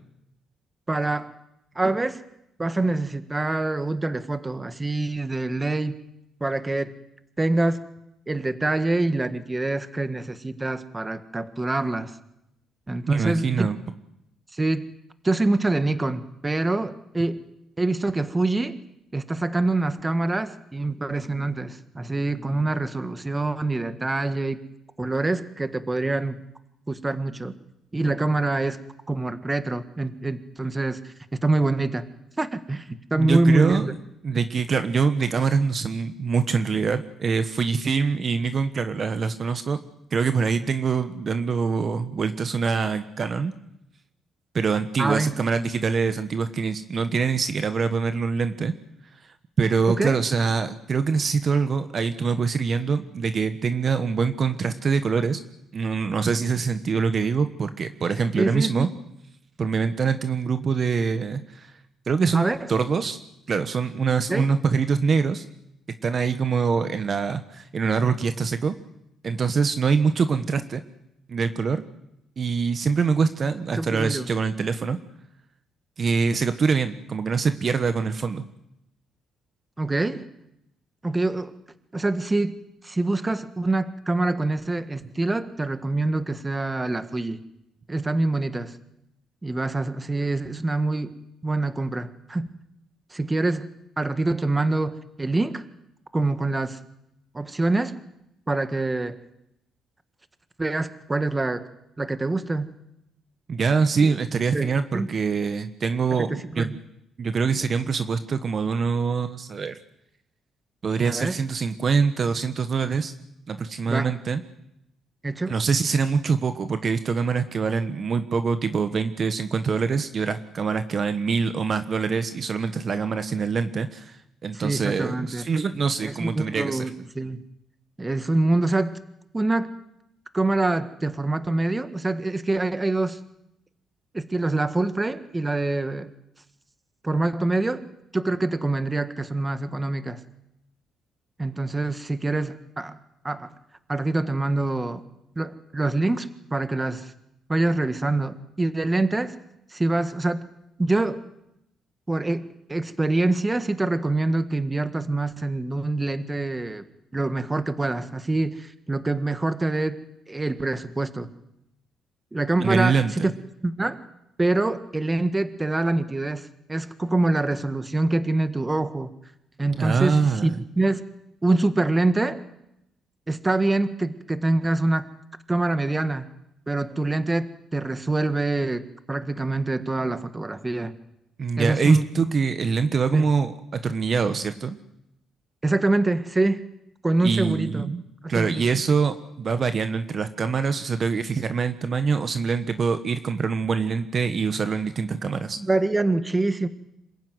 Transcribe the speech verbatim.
Para aves vas a necesitar un telefoto, así de ley, para que tengas el detalle y la nitidez que necesitas para capturarlas. Me Entonces, imagino. yo- sí, yo soy mucho de Nikon, pero he, he visto que Fuji está sacando unas cámaras impresionantes, así con una resolución y detalle y colores que te podrían gustar mucho. Y la cámara es como retro, en- entonces está muy bonita. Está Yo muy, muy linda. creo de que, claro, yo de cámaras no sé mu- mucho en realidad. Eh, Fujifilm y Nikon, claro, la- las conozco. Creo que por ahí tengo dando vueltas una Canon, pero antigua, esas Ay, cámaras digitales antiguas que ni- no tienen ni siquiera para ponerle un lente. Pero ok. claro, o sea, creo que necesito algo, ahí tú me puedes ir guiando, de que tenga un buen contraste de colores. No, no sé si hace sentido lo que digo, porque, por ejemplo, Sí, ahora sí, mismo, sí. por mi ventana tengo un grupo de, creo que A son ver, tordos, claro, son unas, unos ok. pajaritos negros que están ahí como en la, en un árbol que ya está seco. Entonces no hay mucho contraste del color y siempre me cuesta, Mucho hasta ahora lo he hecho brillo. con el teléfono, que se capture bien, como que no se pierda con el fondo. Ok. Ok, o, o sea, si, si buscas una cámara con ese estilo, te recomiendo que sea la Fuji. Están bien bonitas. Y vas a, sí, es, es una muy buena compra. Si quieres, al ratito te mando el link, como con las opciones, para que veas cuál es la, la que te gusta. Ya, sí, Y estaría que, genial sí, porque la que te tengo, yo, sirva. yo creo que sería un presupuesto como de unos, a ver, podría A ser ver, ciento cincuenta doscientos dólares va, aproximadamente. hecho. No sé si será mucho o poco, porque he visto cámaras que valen muy poco, tipo veinte cincuenta dólares, y otras cámaras que valen mil o más dólares y solamente es la cámara sin el lente. Sí, Entonces, exactamente. no, no sé Es un cómo tendría que ser. mundo, sí. Es un mundo, o sea, una cámara de formato medio, o sea, es que hay, hay dos estilos, la full frame y la de formato medio. Yo creo que te convendría que son más económicas. Entonces, si quieres, a- a- al ratito te mando lo- los links para que las vayas revisando. Y de lentes, si vas, o sea, yo por e- experiencia, sí te recomiendo que inviertas más en un lente lo mejor que puedas, así lo que mejor te dé el presupuesto. La En el cámara sí te lente. funciona, pero el lente te da la nitidez, es co- como la resolución que tiene tu ojo. Entonces, si Ah, tienes un super lente, está bien que, que tengas una cámara mediana, pero tu lente te resuelve prácticamente toda la fotografía. ya Ese es he un... visto que el lente va sí. como atornillado, ¿cierto? Exactamente, sí, con un segurito. Y Así, claro, y sí. eso va variando entre las cámaras, o sea, tengo que fijarme en el tamaño o simplemente puedo ir comprar un buen lente y usarlo en distintas cámaras. Varían muchísimo.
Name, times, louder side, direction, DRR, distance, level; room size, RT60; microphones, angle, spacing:
voice 1, 0.9-1.3 1.7-2.2 2.6-6.0 6.4-6.9 7.4-7.8 8.3-12.1 12.9-13.7 14.5-14.9 15.2-17.4 17.8-18.8 19.1-24.6 25.0-26.4 26.9-27.6 27.9-28.8 29.1-31.0 31.3-32.1 32.4-33.9 45.0-45.3 49.9-50.2 58.4-58.9 62.3-62.6 64.3-64.5 73.7-74.3 79.8-80.2 81.0-81.5 81.9-87.4 87.9-88.8 89.4-91.2 91.4-92.5 93.1-93.7 94.0-95.6 96.1-96.8 97.3-97.9 98.5-99.2 100.6-101.7 102.0-102.7 104.0-104.2 104.5-105.1 106.1-106.8 111.0-111.4 113.9-114.1 115.2-115.5 124.5-125.4 126.0-127.4 128.0-129.0 129.3-129.7 130.3-133.2 134.1-136.1 137.0-137.8 138.1-140.2 141.4-143.0 143.2-143.5 143.9-145.0 145.3-147.1 147.5-149.4 149.7-150.4 150.8-151.2 152.1-156.8 157.1-160.0 160.3-161.3 162.3-163.3 163.6-164.0 164.4-169.1 169.6-171.0 171.4-172.4 173.3-175.1 175.5-176.3 176.7-181.0 181.6-182.1 183.1-183.3 185.6-186.6 187.0-187.9 188.2-188.6 195.6-196.7, right 2 dB, 20° right, 11 dB, 1.6 m, -25 dB
voice 2, 13.1-13.8 33.1-33.9 34.2-39.8 40.1-43.5 44.5-48.7 49.6-55.4 55.7-58.9 59.6-61.7 62.1-63.2 63.5-65.4 66.0-68.7 69.2-70.8 71.3-71.8 72.4-75.0 76.0-78.4 103.5-106.3 106.6-106.7 107.2-109.7 110.8-113.1 113.5-114.4 115.5-126.9 162.6-163.3 169.8-170.6 181.4-184.8 187.2-188.0 188.3-195.6, right 5 dB, 45° right, 10 dB, 1.3 m, -24 dB
27.0 x 15.5 x 9.5 m, 0.82 s
cardioid pair, 90°, 0 cm